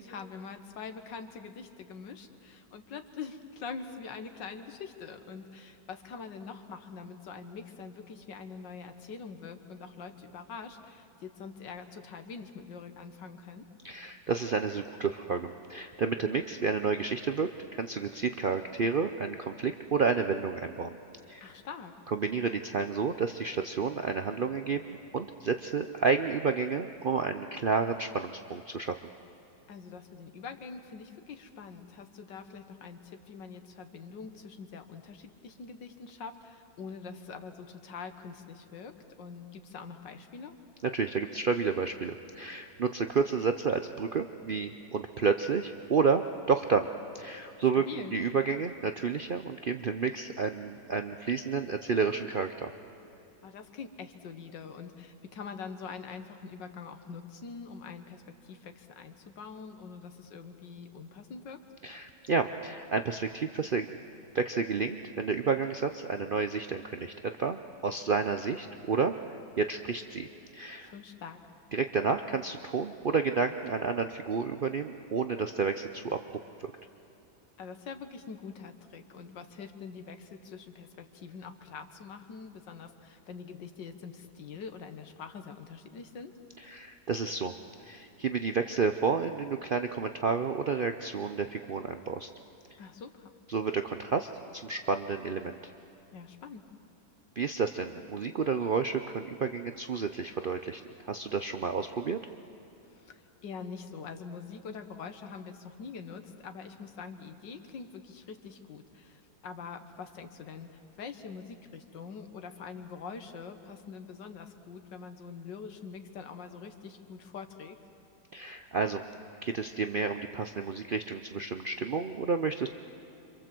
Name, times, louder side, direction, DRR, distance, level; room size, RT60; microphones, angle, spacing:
voice 1, 0.0-13.7 21.4-21.9 29.7-40.5 47.5-48.2 53.4-61.6 70.8-71.4 77.6-86.3 92.8-93.3 96.1-96.6 102.9-117.8, left 5 dB, 85° left, 7 dB, 2.0 m, -44 dB
voice 2, 13.8-20.9 21.3-21.6 22.1-28.9 40.9-46.9 47.1-47.8 48.1-52.7 61.8-64.0 64.3-70.9 71.7-76.7 86.7-87.5 87.8-92.3 93.5-95.6 97.4-100.8 101.1-102.2 118.3-119.0 119.4-122.7, right 5 dB, 85° right, 7 dB, 0.4 m, -30 dB
27.0 x 25.5 x 7.7 m, 3.0 s
omnidirectional pair, 1.9 m